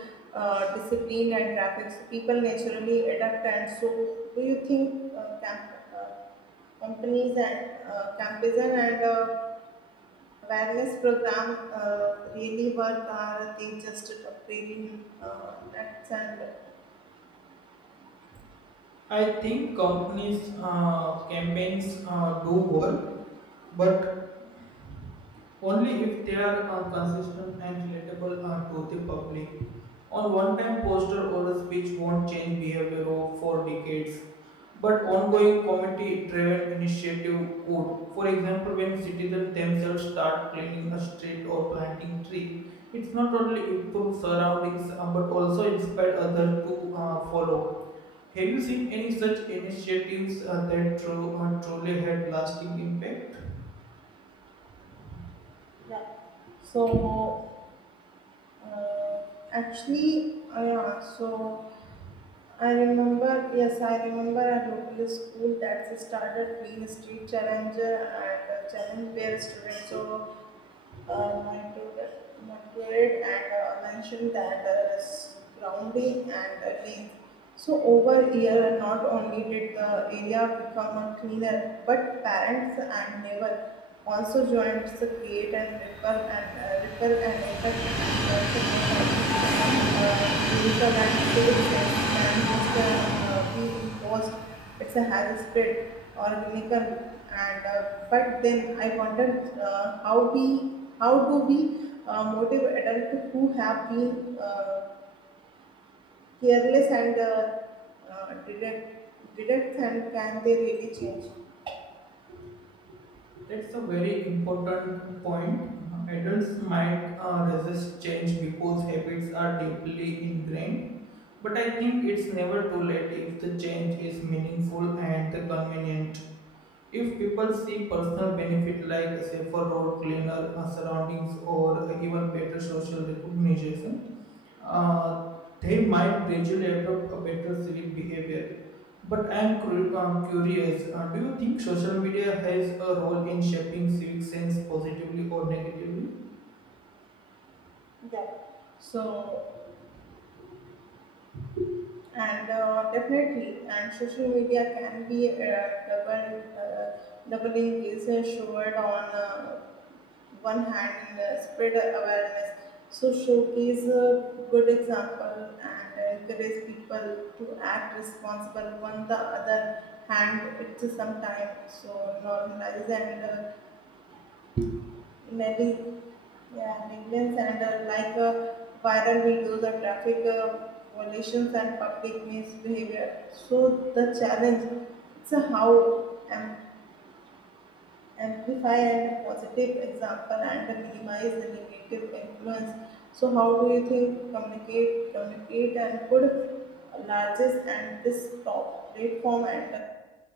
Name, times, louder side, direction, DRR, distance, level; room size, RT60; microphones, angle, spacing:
voice 1, 0.3-5.6 5.9-6.1 6.8-7.6 7.8-9.3 10.4-13.9 14.5-14.9 15.2-16.5 55.9-56.0 56.7-57.3 58.6-59.2 59.5-60.2 60.5-61.6 62.6-65.8 66.1-70.2 71.1-72.1 72.4-75.3 75.6-77.0 77.7-81.6 81.9-83.6 84.1-89.3 89.9-91.9 92.1-94.3 94.9-95.7 96.2-96.9 97.3-100.6 101.0-101.7 102.1-104.8 106.4-107.5 108.1-108.8 109.4-111.2 111.7-111.8 148.1-148.3 148.9-149.4 152.1-156.9 157.3-159.6 160.4-162.5 163.0-164.2 164.5-166.5 166.9-169.7 170.1-171.5 171.8-173.4 174.6-174.7 175.3-175.8 176.5-178.4 178.8-180.5 180.9-183.1 183.5-184.6 185.3-185.9 186.3-186.5 188.2-191.5 191.9-192.6 193.2-196.3 196.9-198.2 198.5-198.6 199.0-199.8, right 4 dB, 30° right, 5 dB, 0.4 m, -27 dB
voice 2, 19.1-23.0 23.7-24.1 24.4-24.5 24.9-25.1 25.6-29.5 30.1-34.2 34.7-42.5 42.9-47.7 48.3-53.6 69.9-70.0 70.9-71.2 112.4-112.5 113.5-120.8 121.4-126.1 126.9-134.0 134.6-135.1 135.6-138.5 139.0-146.1 150.3-150.4 151.6-151.7, right 2 dB, 75° right, -1 dB, 0.9 m, -28 dB
Train, 85.5-95.7 96.1-96.2 97.3-97.4, right 1 dB, 5° right, 1.5 m, -27 dB
3.6 x 2.7 x 2.7 m, 1.2 s
hypercardioid pair, 65°, 17 cm